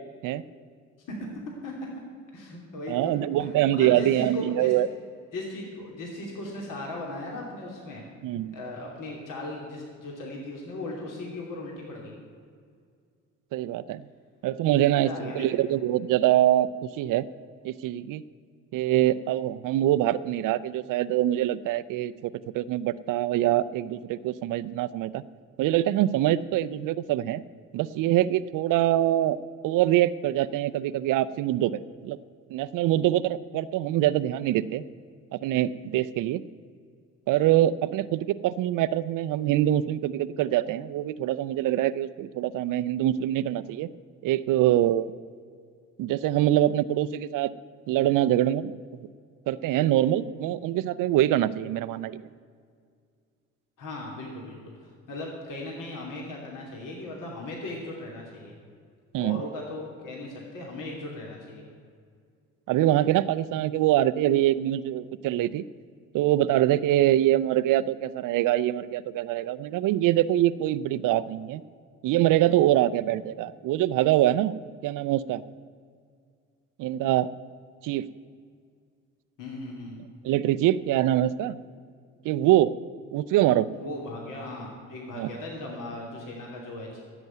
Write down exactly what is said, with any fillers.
हैं? वही हाँ, जब बोलते हैं हम मतलब दिवाली यहाँ जिस चीज़ की है वो है। जिस चीज़ को जिस चीज़ को उसने सहारा बनाया ना अपने उसमें हुँ, अ, अपनी चाल जिस जो चली थी उसने वो उल्ट उसी के ऊपर उल्टी पड़ गई। सही बात है। वैसे मुझे ना इस मजा आ चीज़ गया को लेकर के बहुत ज़्यादा खुशी है इस चीज़ की कि अब हम वो भारत नहीं रहा कि जो शायद मुझे लगता है कि छोटे छोटे उसमें बंटता या एक दूसरे को समझ ना समझता। मुझे लगता है हम समझ तो एक दूसरे को सब हैं, बस ये है कि थोड़ा ओवर रिएक्ट कर जाते हैं कभी कभी आपसी मुद्दों पे, मतलब नेशनल मुद्दों पर पर तो हम ज़्यादा ध्यान नहीं देते अपने देश के लिए। पर अपने खुद के पर्सनल मैटर्स में हम हिंदू मुस्लिम कभी कभी कर जाते हैं, वो भी थोड़ा सा मुझे लग रहा है कि उसको भी थोड़ा सा हमें हिंदू मुस्लिम नहीं करना चाहिए। एक अ, जैसे हम मतलब अपने पड़ोसी के साथ लड़ना झगड़ना करते हैं नॉर्मल, वो उनके साथ में वही करना चाहिए, मेरा मानना ये है। हाँ बिल्कुल बिल्कुल। मतलब कहीं ना कहीं हमें क्या करना चाहिए कि मतलब हमें तो एकजुट रहना चाहिए। हम्म। औरों का तो कह नहीं सकते, हमें एकजुट रहना चाहिए। अभी वहाँ के ना पाकिस्तान के वो आ रहे थे, अभी एक न्यूज कुछ चल रही थी, तो बता रहे थे कि ये मर गया तो कैसा रहेगा, ये मर गया तो कैसा रहेगा। उसने कहा भाई ये देखो ये कोई बड़ी बात नहीं है, ये मरेगा तो और आगे बैठ जाएगा। वो जो भागा हुआ है ना, क्या नाम है उसका, इनका चीफ, हम्म हम्म हम्म। मिलिट्री चीफ क्या नाम है उसका, कि वो उसके मारो। वो भाग गया, हाँ एक भाग हाँ, गया था इनका मा- जो सेना का जो है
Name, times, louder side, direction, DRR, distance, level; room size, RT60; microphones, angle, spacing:
voice 1, 2.3-4.7 5.3-8.0 8.5-12.1 15.0-15.5 53.8-58.5 59.2-61.7 79.4-79.9 83.7-87.0, left 1 dB, 55° left, -2 dB, 2.9 m, -37 dB
voice 2, 2.9-4.9 8.2-8.5 13.5-14.1 14.4-17.2 17.6-18.2 18.7-25.2 25.6-27.4 27.7-29.4 29.6-32.2 32.5-34.8 35.3-36.4 37.3-43.9 44.2-45.1 46.0-47.5 47.9-48.7 49.5-52.2 59.1-59.4 62.7-65.7 66.1-71.6 72.0-74.5 74.8-75.4 76.8-77.3 77.8-78.1 80.2-81.6 82.2-82.8 83.1-83.7 85.1-85.3, right 13 dB, 55° right, 15 dB, 0.6 m, -24 dB
11.0 x 8.1 x 9.3 m, 2.1 s
hypercardioid pair, 55°, 37 cm